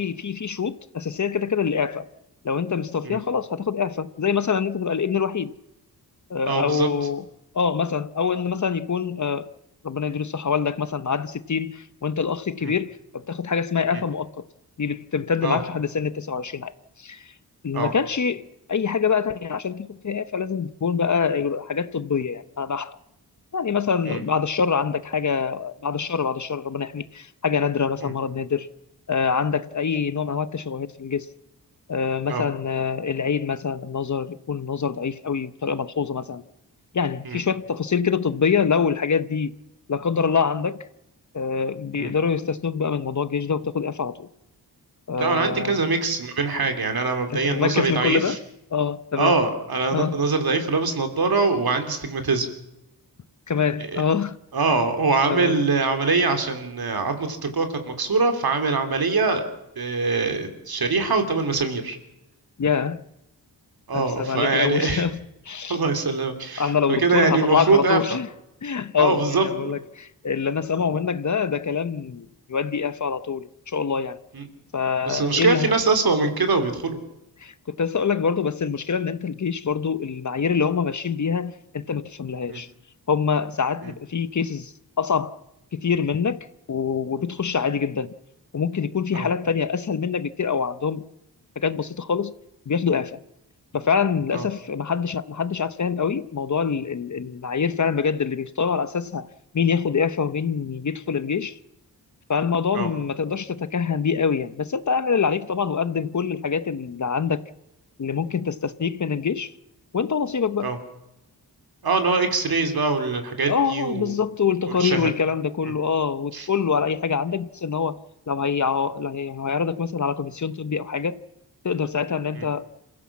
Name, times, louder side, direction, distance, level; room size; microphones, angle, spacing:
voice 1, 0.0-2.1 2.4-5.5 6.3-7.2 7.5-9.5 9.8-14.4 14.8-17.3 17.6-23.0 23.5-28.7 29.1-31.3 31.9-36.4 36.9-39.6 39.9-40.9 41.3-44.3 45.1-45.8 47.3-48.4 48.7-49.3 49.9-50.2 53.5-54.4 55.3-55.6 62.6-63.0 63.9-65.2 65.4-65.8 66.6-68.3 68.6-74.2 74.7-75.7 77.4-82.7 83.1-85.4 85.7-88.1 88.5-91.0 91.6-92.3 92.7-93.2 93.7-99.3 99.5-101.6 102.3-107.4 108.0-109.5 109.9-110.7 113.5-118.0 118.3-121.2 121.6-122.7, left 6 dB, 45° left, 0.8 m, -25 dB
voice 2, 6.5-6.9 12.6-12.7 13.9-14.0 15.4-15.6 17.7-17.9 24.1-24.2 28.0-28.1 32.3-32.4 37.2-37.4 42.0-42.1 45.2-48.4 49.2-52.5 53.9-54.0 54.5-59.4 59.8-62.0 63.9-65.0 65.7-68.0 69.0-69.7 74.3-74.4 75.1-77.0 82.5-82.6 89.1-89.3 94.3-94.4 102.7-102.9 110.6-110.8 111.8-114.1 114.7-115.1 116.3-116.5 122.4-122.5, right 4 dB, 65° right, 3.2 m, -23 dB
27.5 x 15.5 x 7.4 m
wide cardioid pair, 140°, 40 cm